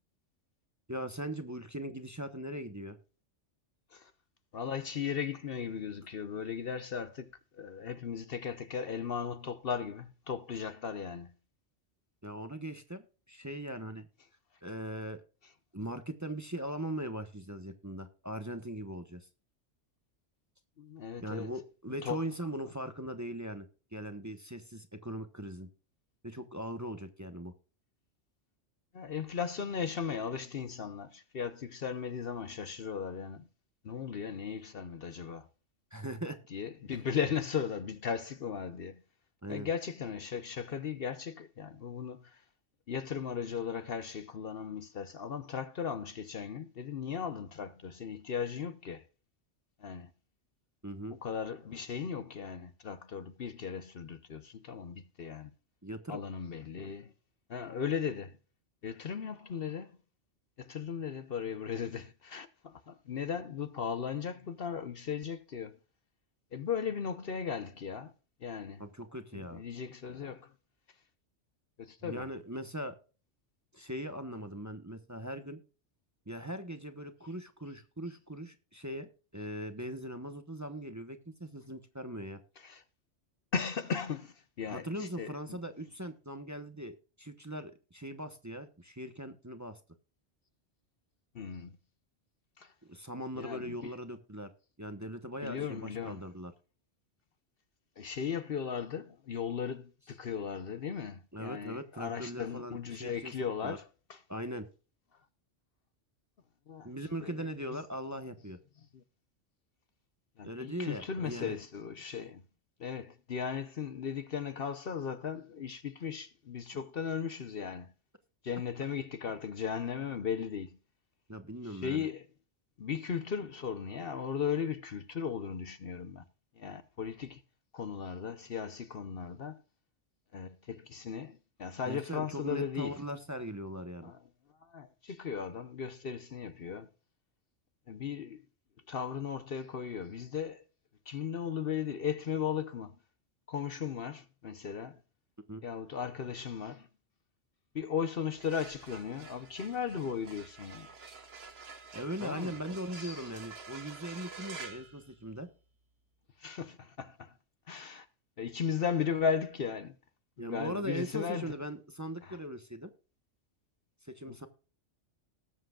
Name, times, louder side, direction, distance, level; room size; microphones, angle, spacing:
voice 1, 0.9-3.0 12.2-14.1 14.6-15.2 15.7-19.3 21.2-25.7 26.2-27.5 35.9-36.4 39.4-39.7 50.8-51.2 55.8-56.2 68.8-69.6 72.0-72.9 73.7-75.6 76.3-82.4 84.7-89.8 92.9-94.5 94.8-96.5 101.3-103.3 103.6-103.8 104.3-104.7 106.8-108.6 110.4-111.5 121.3-122.0 131.9-134.1 145.5-145.6 151.9-155.5 160.4-162.9 164.1-164.5, right 1 dB, 15° right, 1.0 m, -40 dB
voice 2, 4.5-11.3 20.8-21.5 22.0-22.2 28.9-33.5 33.8-35.5 36.5-39.0 39.5-42.4 42.9-49.0 49.8-50.1 51.2-55.5 56.1-57.1 57.5-58.4 58.8-60.0 60.6-65.8 66.5-68.1 68.4-68.8 69.3-70.5 71.8-72.3 82.6-82.8 83.5-85.6 91.3-91.8 92.6-92.7 93.3-93.9 95.4-96.3 98.0-104.2 106.7-106.9 107.2-107.5 108.9-109.0 110.4-112.4 112.8-117.9 118.4-120.8 121.6-122.3 122.8-126.2 126.6-127.4 127.7-129.6 130.3-132.9 134.0-134.2 134.6-136.9 137.9-138.4 138.9-140.6 141.1-142.9 143.5-145.0 145.6-146.9 147.7-150.9 152.2-152.6 152.9-153.2 156.4-157.3 157.7-158.1 158.4-159.9 160.4-161.5 162.2-162.4 164.3-164.5, left 7 dB, 55° left, 0.9 m, -37 dB
sound 1, 148.3-155.7, right 4 dB, 60° right, 1.6 m, -49 dB
19.0 x 7.7 x 2.3 m
omnidirectional pair, 1.2 m